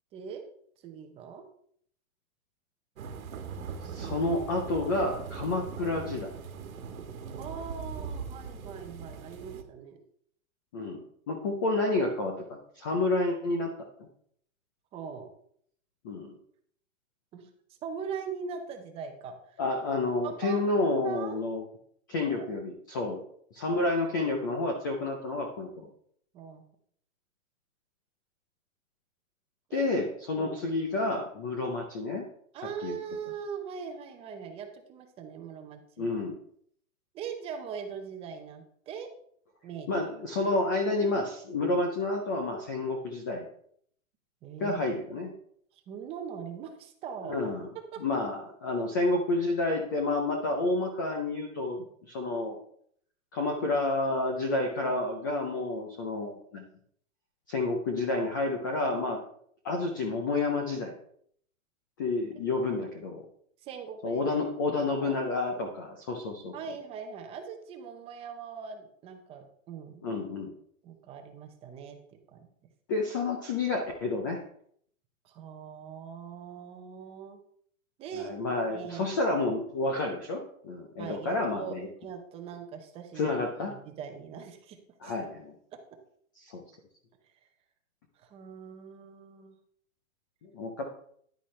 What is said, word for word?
で次がその後が鎌倉時代。ああ、はいはいはい、ありましたね。うん。まあ、ここ何が変わったか、侍になったって。ああ。うん。侍になった時代か。あ、あの、天皇の権力より、そう、侍の権力の方が強くなったのがこの頃。ああ。で、その次が室町ね。さっき言ってた。はいはいはいはい。やっときましたね、室町。うん。で、じゃあもう江戸時代になって、明治。まあ、その間に、まあ、室町の後は、まあ、戦国時代が入るよね。えー、そんなのありました。うん。まあ、あの、戦国時代って、まあ、また大まかに言うと、その、鎌倉時代からがもう、その、戦国時代に入るから、まあ、安土桃山時代って呼ぶんだけど、戦国織田の織田信長とか、そうそうそう。はいはいはい。安土桃山はなんか、うん、うんうん。なんかありましたねっていう感じです。で、その次が江戸ね。はあ。で、はい、まあ、えー、そしたらもう分かるでしょ。うん、江戸からまあね。やっとなんか親しみがある時代になってきました。はい。そうそうそう。はあ。分かっ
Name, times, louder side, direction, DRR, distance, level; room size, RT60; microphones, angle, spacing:
voice 1, 0.1-0.4 0.8-1.4 7.4-10.0 14.9-15.3 17.3-17.5 17.8-19.5 20.2-21.4 22.3-22.5 26.3-26.6 29.7-29.9 30.4-30.6 32.5-36.1 37.1-39.1 39.6-39.9 44.4-44.8 45.1-45.3 45.9-47.4 47.9-48.0 63.6-64.2 64.6-65.2 66.5-70.0 70.8-72.5 75.2-77.4 78.0-78.3 78.7-79.1 81.0-83.3 83.7-84.8 85.0-85.1 88.2-89.5, right 7 dB, 15° right, 5 dB, 0.7 m, -41 dB
sound 1, 3.0-9.6, right 5 dB, 80° right, 1.5 m, -40 dB
voice 2, 3.9-6.3 10.7-13.7 16.0-16.4 19.6-21.6 22.1-23.2 23.5-25.9 29.7-32.3 32.8-33.0 36.0-36.4 39.9-43.5 44.6-45.3 47.2-47.7 48.0-52.6 53.3-56.6 57.5-59.2 59.6-61.0 62.0-63.2 64.0-66.5 70.0-70.5 72.9-74.4 78.1-81.9 83.1-83.7 85.0-85.5 86.4-86.6 90.4-90.9, left 2 dB, 15° left, 2 dB, 0.4 m, -30 dB
10.5 x 9.8 x 3.2 m, 0.64 s
hypercardioid pair, 155°, 42 cm